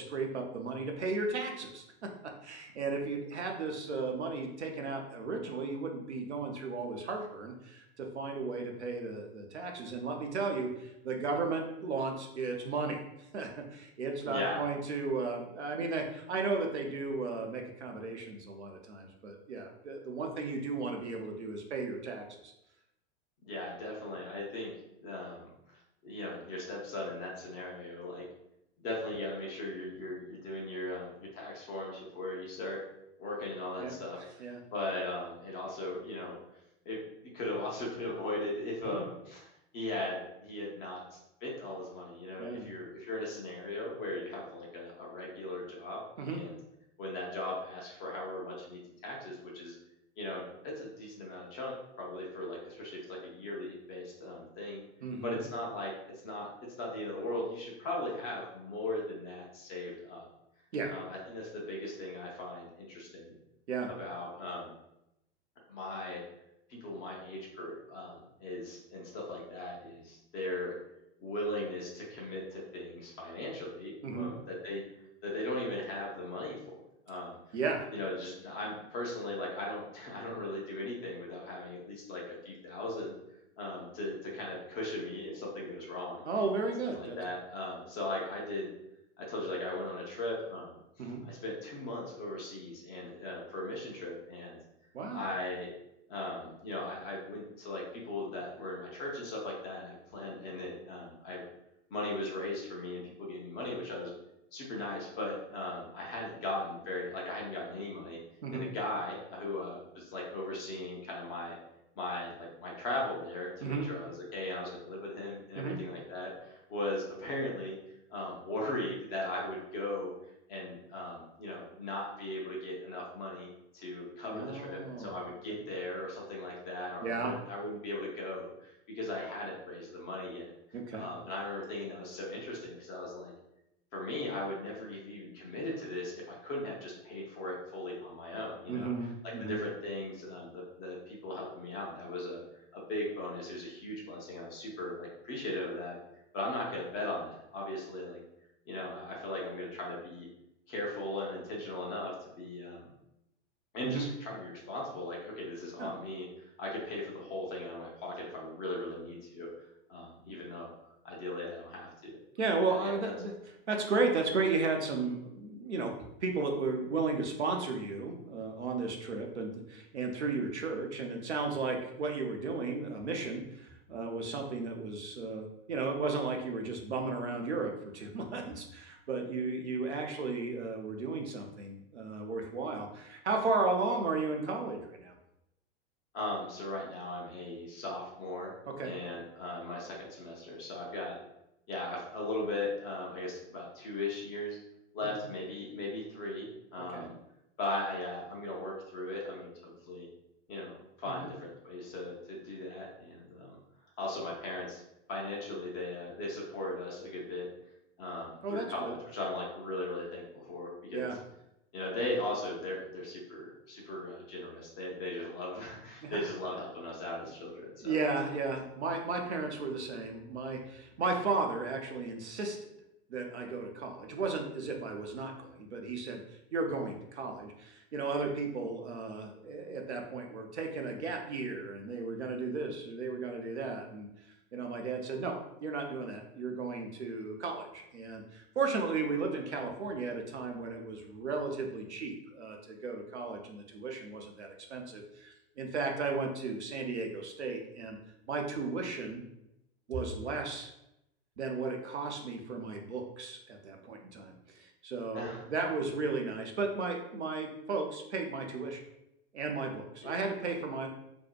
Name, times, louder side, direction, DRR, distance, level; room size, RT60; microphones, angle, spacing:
voice 1, 0.0-13.0 13.3-22.5 33.8-34.0 34.4-34.6 38.9-39.0 42.4-42.7 46.2-46.4 55.0-55.4 60.7-60.9 63.7-63.9 74.0-74.4 77.5-77.9 86.3-87.2 91.0-91.2 94.9-95.2 108.4-108.7 113.6-113.9 115.6-115.8 124.3-125.1 127.0-127.3 130.7-131.1 138.7-139.6 153.8-154.1 155.8-155.9 162.4-163.4 163.7-185.1 188.8-189.0 195.1-195.2 196.9-197.1 201.1-201.3 208.4-208.9 210.9-211.2 216.0-216.3 217.8-222.7 223.1-226.2 226.5-234.1 234.5-248.0 248.3-249.2 249.9-250.7 251.4-258.8 259.3-260.9, right 3 dB, 80° right, 3 dB, 0.5 m, -35 dB
voice 2, 14.2-14.6 23.4-24.7 25.0-28.2 28.8-32.8 33.2-36.3 36.9-46.6 47.0-49.8 50.2-54.8 55.2-55.9 56.2-60.3 60.9-63.3 64.0-64.8 65.7-66.2 66.7-70.8 71.2-74.8 75.2-77.6 77.9-83.2 83.6-86.3 87.0-88.7 89.2-94.6 95.1-95.7 96.1-101.4 101.9-104.1 104.5-108.2 108.5-111.5 112.0-117.8 118.1-120.1 120.5-123.5 123.7-130.5 130.9-133.3 133.9-146.0 146.3-148.2 148.7-150.3 150.7-152.8 153.7-162.2 162.7-163.1 186.1-188.5 188.8-191.2 191.7-194.6 194.9-197.1 197.6-200.1 200.5-203.6 204.0-204.8 205.1-207.5 208.0-211.1 211.7-217.9 255.1-255.4 260.0-260.2, left 2 dB, 30° left, -2 dB, 0.6 m, -38 dB
2.6 x 2.0 x 2.3 m, 0.83 s
figure-of-eight pair, 100°, 34 cm